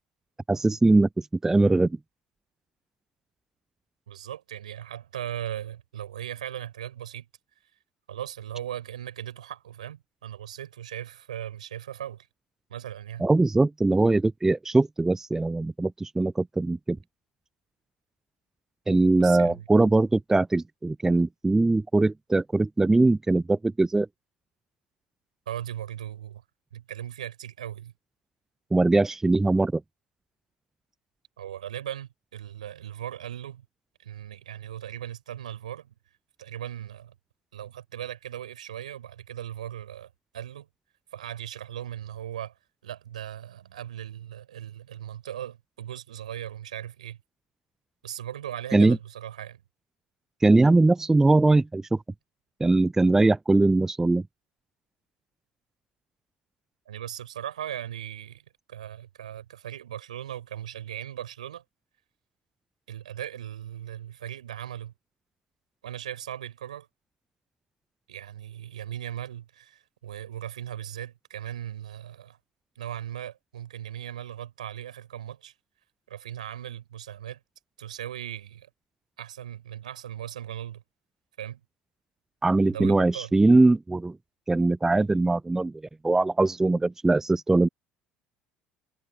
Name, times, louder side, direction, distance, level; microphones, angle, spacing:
voice 1, 0.5-2.0 13.2-17.0 18.9-24.1 28.7-29.8 48.7-49.0 50.4-52.0 52.6-54.2 82.4-84.2 84.5-85.7 86.0-87.7, right 2 dB, 10° right, 0.4 m, -21 dB
voice 2, 4.1-7.3 8.1-12.3 12.7-13.2 19.2-19.6 25.5-26.4 26.7-27.9 31.4-33.6 34.0-35.9 36.4-37.1 37.5-40.7 41.1-42.5 42.8-47.2 48.0-49.6 56.9-58.4 58.7-61.6 62.9-64.9 65.8-66.9 68.1-72.4 72.8-75.5 76.1-77.4 77.8-78.7 79.2-80.8 81.4-81.6 82.7-83.3, right 11 dB, 75° right, 4.8 m, -38 dB
figure-of-eight pair, 60°, 4 cm